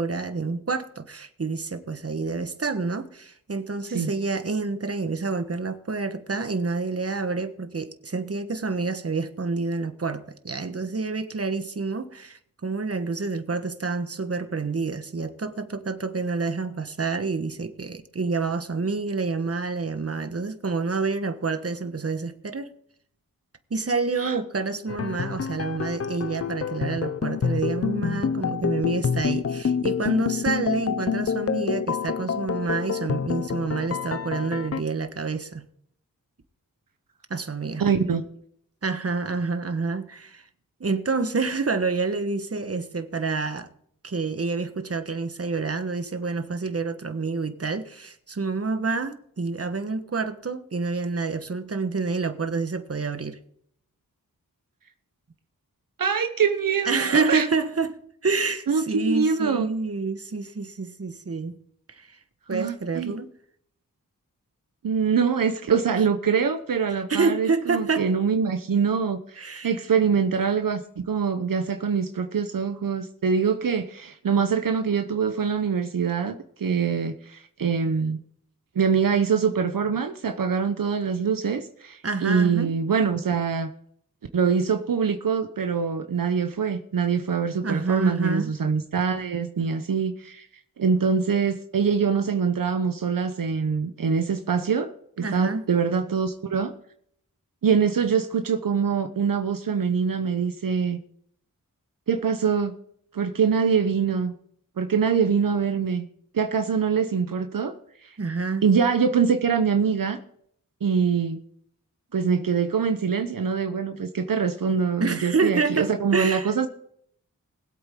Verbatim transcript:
de un cuarto y dice, pues ahí debe estar, ¿no? Entonces sí. ella entra y empieza a golpear la puerta y nadie le abre porque sentía que su amiga se había escondido en la puerta, ¿ya? Entonces ella ve clarísimo cómo las luces del cuarto estaban súper prendidas. Y ella toca, toca, toca y no la dejan pasar y dice que y llamaba a su amiga, la llamaba, la llamaba. Entonces como no abría la puerta, ella se empezó a desesperar. Y salió a buscar a su mamá, o sea, la mamá de ella, para que le abra la puerta y le diga, mamá, como que mi amiga está ahí. Y cuando sale, encuentra a su amiga que está con su mamá y su, y su mamá le estaba curando la herida de la cabeza a su amiga. Ay, no. Ajá, ajá, ajá. Entonces, cuando ella le dice, este, para que ella había escuchado que alguien está llorando, dice, bueno, fácil era otro amigo y tal. Su mamá va y va en el cuarto y no había nadie, absolutamente nadie, la puerta sí se podía abrir. ¡Ay, qué miedo! No, qué Sí, miedo. sí, sí, sí, sí, sí, sí. ¿Puedes Ay, creerlo? no, es que, o sea, lo creo, pero a la par es como que no me imagino experimentar algo así como ya sea con mis propios ojos. Te digo que lo más cercano que yo tuve fue en la universidad, que em, mi amiga hizo su performance, se apagaron todas las luces Ajá, ajá. y bueno, o sea, lo hizo público, pero nadie fue, nadie fue a ver su Ajá, performance, ni de ajá. sus amistades, ni así. Entonces, ella y yo nos encontrábamos solas en, en ese espacio, estaba Ajá. de verdad todo oscuro, y en eso yo escucho como una voz femenina me dice, ¿qué pasó? ¿Por qué nadie vino? ¿Por qué nadie vino a verme? ¿Qué acaso no les importó? Ajá. Y ya yo pensé que era mi amiga y pues me quedé como en silencio, ¿no? De, bueno, pues, ¿qué te respondo? Yo estoy aquí, o sea, como la cosa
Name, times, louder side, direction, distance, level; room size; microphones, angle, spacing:
voice 1, 0.0-22.7 23.7-35.6 37.3-37.8 38.8-40.4 40.8-43.7 44.0-53.4 56.9-58.0 58.2-61.6 61.9-62.1 62.5-63.3 67.1-68.1 69.4-69.7 82.0-82.7 87.6-88.5 95.2-95.6 108.2-108.6 115.0-116.5, right 4 dB, 40° right, 1.3 m, -28 dB
sound 1, 24.9-34.8, left 6 dB, 40° left, 0.6 m, -27 dB
voice 2, 37.8-38.2 56.0-57.5 58.7-59.7 62.5-63.1 64.8-78.2 78.7-83.7 84.3-90.5 90.8-94.9 95.2-96.7 97.6-101.0 102.1-102.7 103.1-104.3 104.8-106.1 106.3-107.7 108.0-108.2 108.6-110.2 110.8-111.4 112.1-116.7, right 6 dB, 70° right, 0.9 m, -24 dB
20.5 x 8.2 x 3.8 m
cardioid pair, 55°, 35 cm